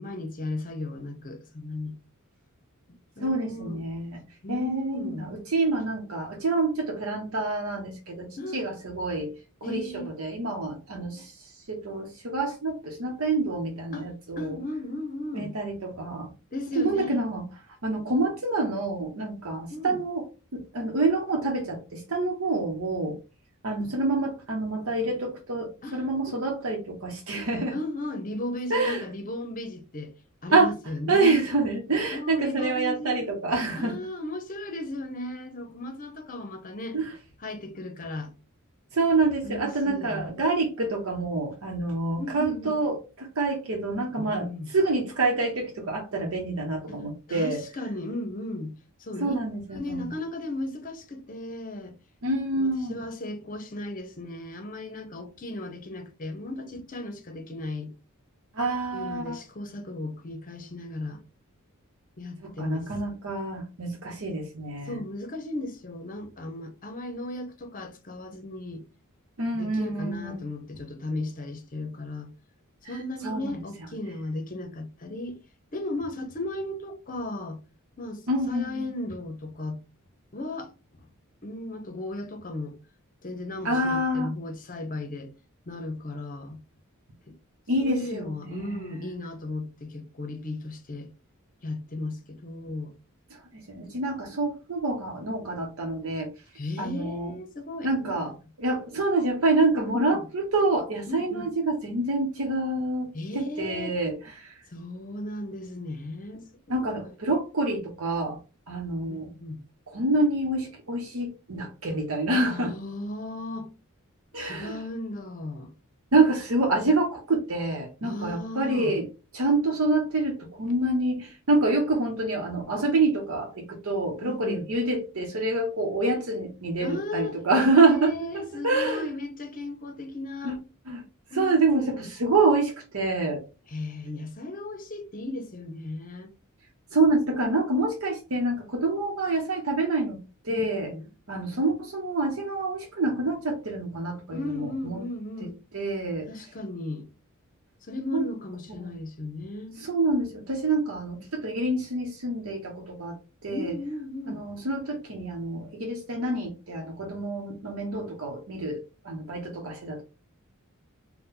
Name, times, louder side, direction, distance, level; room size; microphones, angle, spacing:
voice 1, 0.0-2.0 3.2-3.8 4.4-5.3 8.4-8.6 9.6-10.1 13.9-14.0 14.4-15.5 16.5-17.2 19.7-20.0 25.8-26.0 26.3-26.4 27.7-30.1 30.4-31.4 32.1-33.3 33.7-37.0 37.4-38.3 39.4-40.2 42.2-42.7 44.2-44.7 46.9-47.0 47.3-48.7 49.0-49.4 49.7-51.9 52.6-57.9 58.9-61.2 62.2-62.9 64.9-68.8 69.5-72.3 72.9-75.4 75.7-77.6 78.0-79.8 80.3-81.0 81.4-82.8 83.2-85.3 85.7-86.6 87.3-87.4 87.8-91.1 91.6-92.9 96.5-98.1 99.9-100.2 101.1-101.5 103.1-104.0 104.7-107.1 109.1-109.6 112.5-113.7 114.3-115.7 118.0-118.9 124.2-124.7 126.8-127.4 127.7-130.6 131.3-132.1 133.7-136.3 140.5-141.1 144.3-145.6 146.3-147.1 147.9-149.8 153.5-154.4, left 2 dB, 40° left, 0.8 m, -36 dB
voice 2, 3.2-4.2 4.5-11.3 11.7-14.6 15.3-16.3 16.7-17.4 17.8-20.2 20.5-23.2 23.6-27.8 28.7-29.0 30.5-30.7 31.1-34.0 36.9-37.1 38.9-47.6 49.2-50.1 52.2-53.0 58.5-59.4 62.4-65.0 69.4-70.4 73.2-73.5 78.3-78.9 83.6-84.3 87.7-89.1 93.3-96.3 96.8-97.3 97.8-104.5 106.7-108.4 108.7-109.3 109.9-112.8 114.3-114.8 116.1-119.1 119.3-129.1 130.4-130.6 130.9-131.0 131.3-133.4 136.9-140.9 141.3-145.0 145.7-146.3 148.1-148.2 148.7-148.9 149.8-153.1 153.4-153.7 154.3-160.0, right 2 dB, 70° right, 0.8 m, -27 dB
4.1 x 2.2 x 3.7 m
head